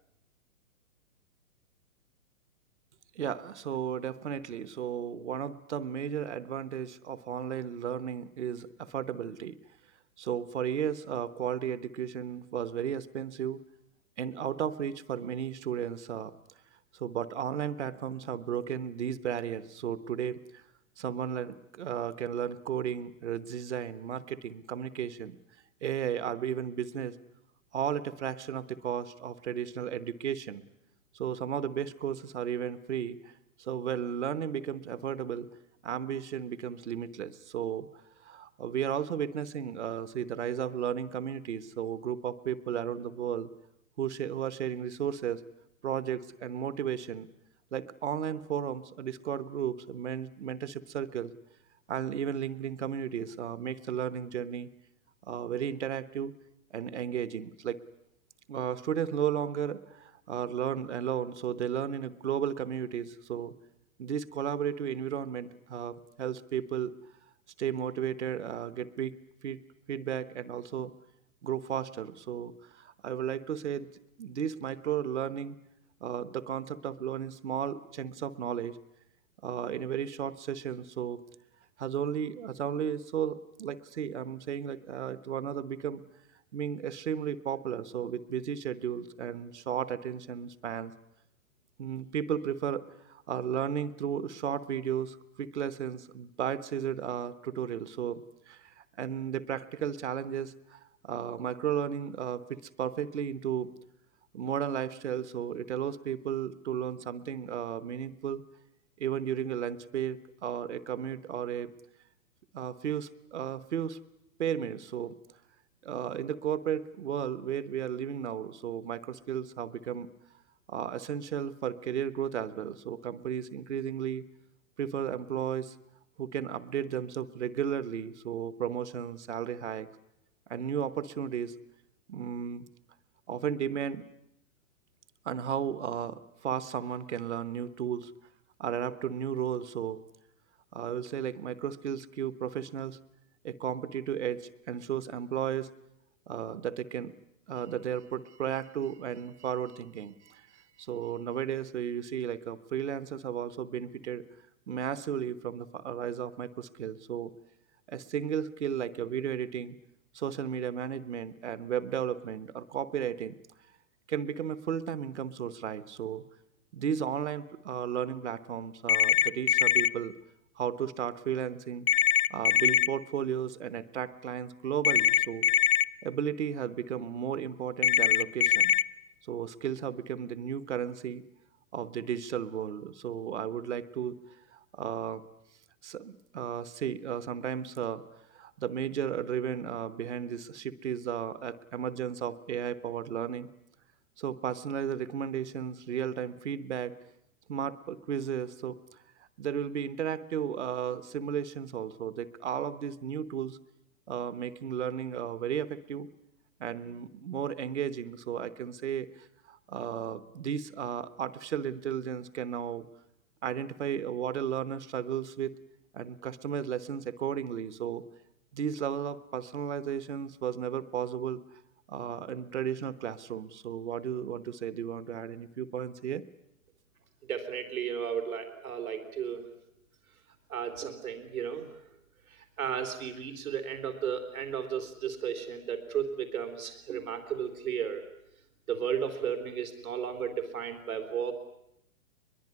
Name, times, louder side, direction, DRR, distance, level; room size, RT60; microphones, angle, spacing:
voice 1, 3.1-9.6 10.2-13.6 14.2-16.3 16.9-20.6 21.0-25.4 25.8-27.2 27.7-30.6 31.1-33.3 33.6-35.5 35.8-37.9 38.2-43.5 44.0-45.4 45.8-47.3 47.7-51.3 51.9-54.7 55.3-56.3 56.7-57.8 58.5-63.5 64.0-66.9 67.6-69.1 69.4-69.6 69.9-70.9 71.4-73.9 74.2-75.6 76.0-78.8 79.4-81.2 81.8-86.0 86.5-90.9 91.8-92.8 93.1-103.7 104.3-108.4 109.0-111.7 112.5-114.0 114.4-115.1 115.8-120.1 120.7-124.2 124.8-125.8 126.2-129.9 130.5-131.5 132.1-132.7 133.3-134.0 135.2-138.1 138.6-140.0 140.7-143.0 143.4-145.7 146.3-147.1 147.5-154.2 154.7-157.3 157.9-159.8 160.1-163.4 164.1-166.2 166.7-170.1 170.6-171.9 172.3-175.5 176.0-178.7 179.3-181.2 181.7-184.2 184.5-185.2 185.8-188.0 188.3-193.5 194.2-197.0 197.5-198.8 199.4-203.6 204.1-206.1 206.6-212.9 213.4-215.5 215.9-218.0 218.5-221.4 221.9-226.2, right 9 dB, 55° right, 14 dB, 1.1 m, -34 dB
sound 1, 168.9-169.9 171.9-172.9 174.8-175.8 177.8-178.8, left 9 dB, 80° left, 0.9 m, -23 dB
voice 2, 227.2-229.4 230.5-231.7 232.3-238.0 238.7-241.3, right 8 dB, 80° right, 7 dB, 3.8 m, -34 dB
22.5 x 22.0 x 9.6 m, 0.80 s
hypercardioid pair, 175°, 42 cm